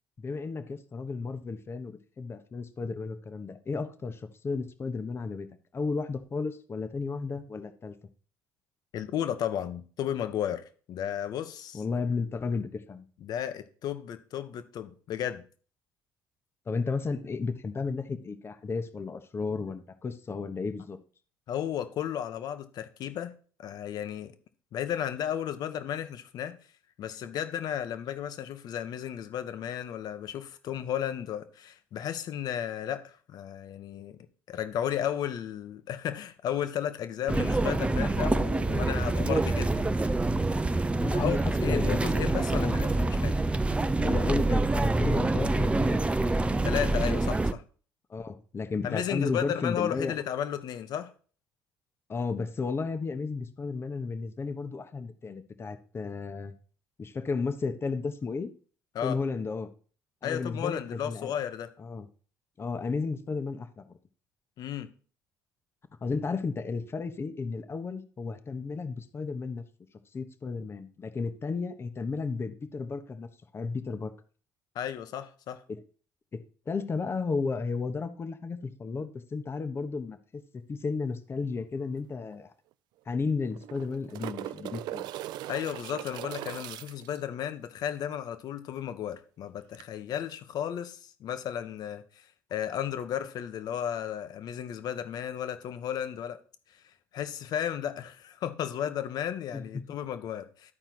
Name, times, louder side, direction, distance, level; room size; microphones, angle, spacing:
voice 1, 0.2-5.5 5.7-7.9 11.7-13.1 16.7-21.0 41.0-41.4 41.6-42.1 42.5-42.8 44.0-46.0 48.1-50.1 52.1-56.5 57.0-58.5 59.0-59.7 60.2-61.3 61.8-62.1 62.6-63.8 66.0-69.6 70.1-73.3 73.5-74.1 75.7-75.8 76.3-82.5 83.1-85.0 99.5-99.8, left 4 dB, 35° left, 1.2 m, -33 dB
voice 2, 8.9-11.8 13.2-15.4 21.5-23.3 23.6-24.3 24.7-26.6 27.0-34.2 34.5-39.9 41.1-43.3 46.6-47.6 48.8-51.1 58.9-59.2 60.2-61.7 64.6-64.9 74.7-75.6 85.5-96.4 96.8-100.7, left 10 dB, 65° left, 1.3 m, -34 dB
sound 1, 37.3-47.5, right 2 dB, 15° right, 0.7 m, -26 dB
sound 2, 82.0-82.1 82.3-82.4 83.5-87.2 89.7-89.8, right 14 dB, 70° right, 0.4 m, -39 dB
12.5 x 4.5 x 6.1 m
supercardioid pair, 80°, 7 cm